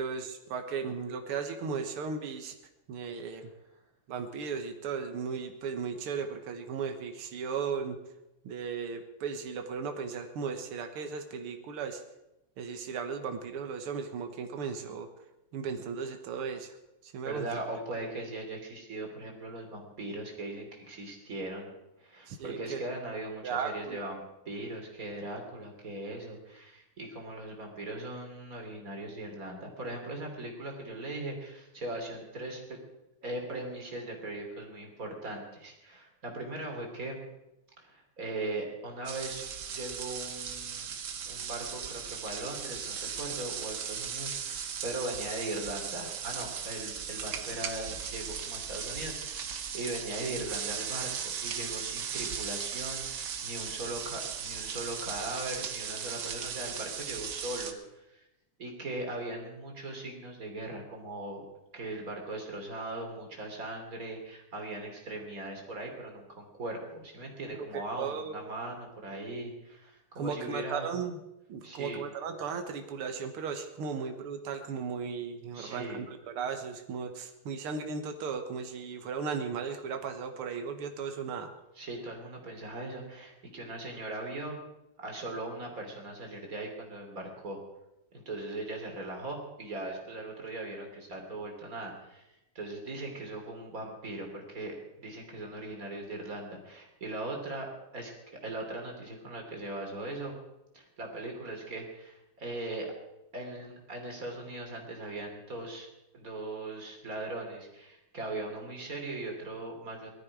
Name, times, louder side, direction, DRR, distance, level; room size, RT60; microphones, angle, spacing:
voice 1, 0.0-2.6 2.9-3.5 4.1-8.0 8.4-12.0 12.6-15.1 15.5-16.8 17.0-17.5 22.3-22.8 23.4-24.1 67.6-68.3 70.2-71.2 71.5-81.6, right 6 dB, 80° right, 6 dB, 2.1 m, -36 dB
voice 2, 17.2-21.7 22.0-32.8 33.2-37.2 37.8-39.4 39.7-40.9 41.2-57.7 58.1-58.2 58.6-61.4 61.7-70.9 71.6-72.0 75.5-76.0 81.7-84.6 85.0-87.6 88.1-92.3 92.5-100.3 100.7-102.9 103.3-105.9 106.1-110.1, right 2 dB, 40° right, 1 dB, 3.4 m, -39 dB
sound 1, 39.0-57.7, right 7 dB, 55° right, 1.6 m, -37 dB
19.0 x 13.0 x 4.8 m, 0.92 s
omnidirectional pair, 2.4 m